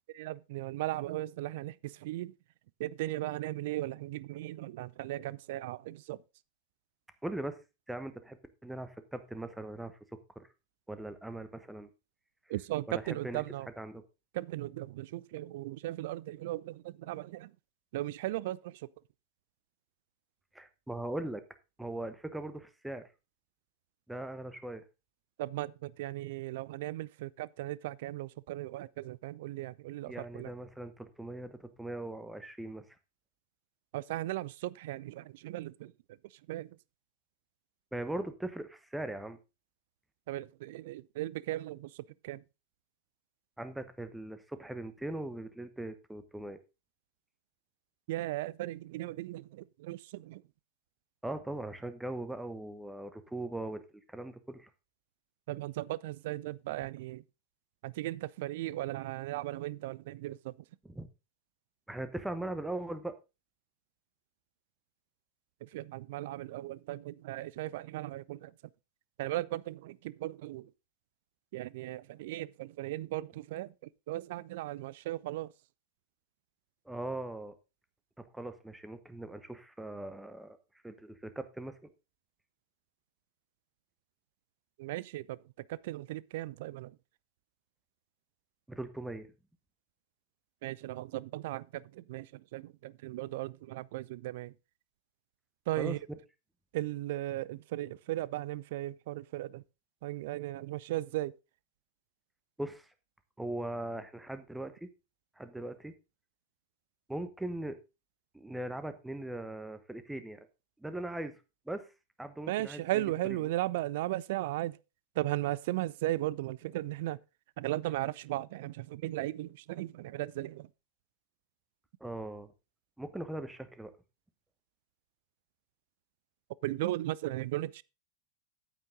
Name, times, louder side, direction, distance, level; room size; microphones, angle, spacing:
voice 1, 0.1-2.3 2.8-6.2 12.5-13.7 14.3-17.5 17.9-18.9 25.4-30.5 33.9-35.9 36.5-36.8 40.3-42.4 48.1-50.4 55.5-57.2 57.8-60.5 65.6-68.5 69.2-70.7 71.5-75.5 84.8-85.4 85.7-87.0 90.6-94.5 95.7-96.0 96.7-99.6 100.0-101.3 112.5-114.8 115.2-117.2 117.6-120.7 126.6-127.8, right 16 dB, 50° right, 0.4 m, -37 dB
voice 2, 7.2-7.6 7.9-10.0 10.3-10.5 10.9-11.9 12.9-13.4 13.8-14.0 20.5-21.4 21.8-23.1 24.1-24.8 30.1-32.9 37.9-39.4 43.6-46.6 51.2-53.8 54.1-54.7 60.8-61.1 61.9-63.2 76.9-77.6 78.2-80.6 80.8-81.9 88.7-89.3 95.8-96.0 102.6-102.9 103.4-104.9 105.4-105.9 107.1-107.8 108.3-110.5 110.8-111.3 111.7-111.9 112.2-113.5 122.0-122.5 123.0-123.9, right 1 dB, 5° right, 1.1 m, -40 dB
9.1 x 8.8 x 3.8 m
figure-of-eight pair, 90°, 0 cm